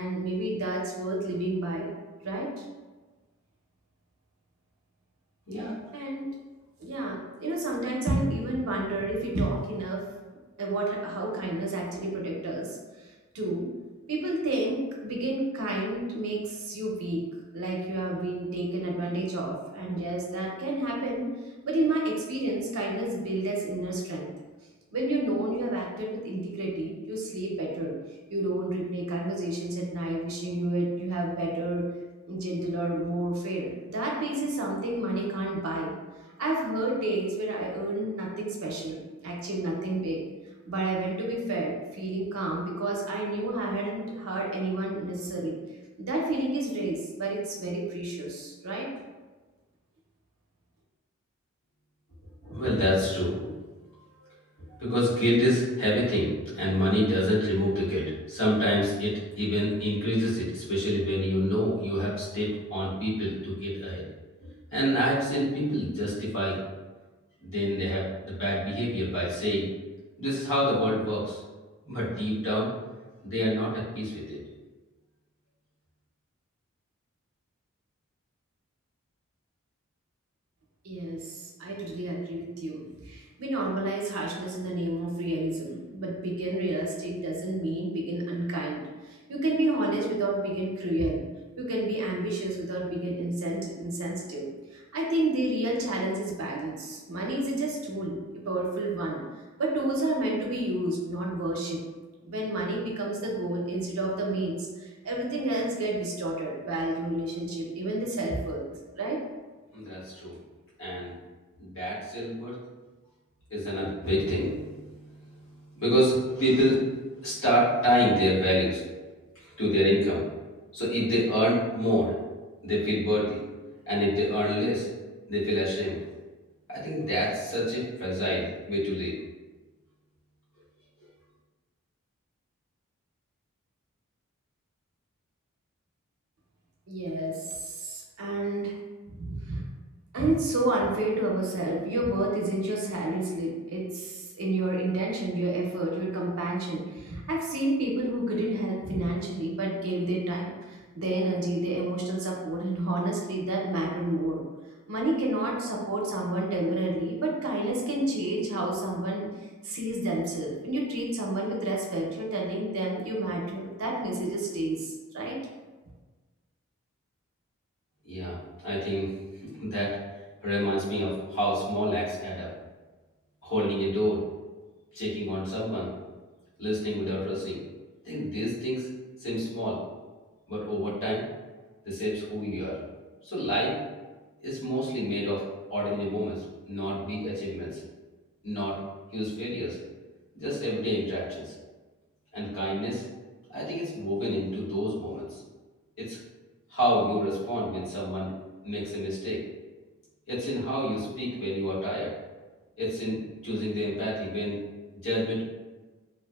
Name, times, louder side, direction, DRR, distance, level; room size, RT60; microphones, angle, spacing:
voice 1, 0.0-1.9 2.2-2.6 5.9-6.3 6.8-10.0 10.6-12.8 13.3-13.7 14.1-17.3 17.5-21.3 21.6-24.3 24.9-27.9 28.3-31.8 32.3-35.9 36.4-40.2 40.7-45.6 46.0-48.9 80.8-91.2 91.6-99.2 99.6-101.8 102.2-108.6 108.9-109.2 136.9-138.8 139.1-139.6 140.1-154.4 154.9-159.3 159.6-165.4, right 1 dB, 80° right, -1 dB, 0.6 m, -30 dB
voice 2, 52.4-53.5 54.7-64.0 64.7-66.5 67.4-69.7 70.2-71.4 71.8-72.7 73.2-74.4 109.7-110.4 110.8-111.1 111.6-112.6 113.5-116.8 117.2-118.8 119.3-120.2 120.7-122.1 122.6-123.4 123.9-124.9 125.3-126.0 126.7-129.1 168.0-168.3 168.6-169.1 169.6-170.0 170.4-172.5 173.4-174.2 174.9-175.9 176.6-177.6 178.0-178.9 179.2-179.8 180.5-181.2 181.8-182.8 183.2-183.7 184.4-185.4 185.7-187.8 188.4-188.8 189.1-189.8 190.3-191.5 192.3-193.0 193.5-195.4 196.0-196.2 196.7-198.3 198.6-199.4 200.3-202.1 202.8-204.6 205.0-205.4, equal, 65° left, -9 dB, 1.2 m, -28 dB
2.6 x 2.4 x 2.3 m, 1.2 s
head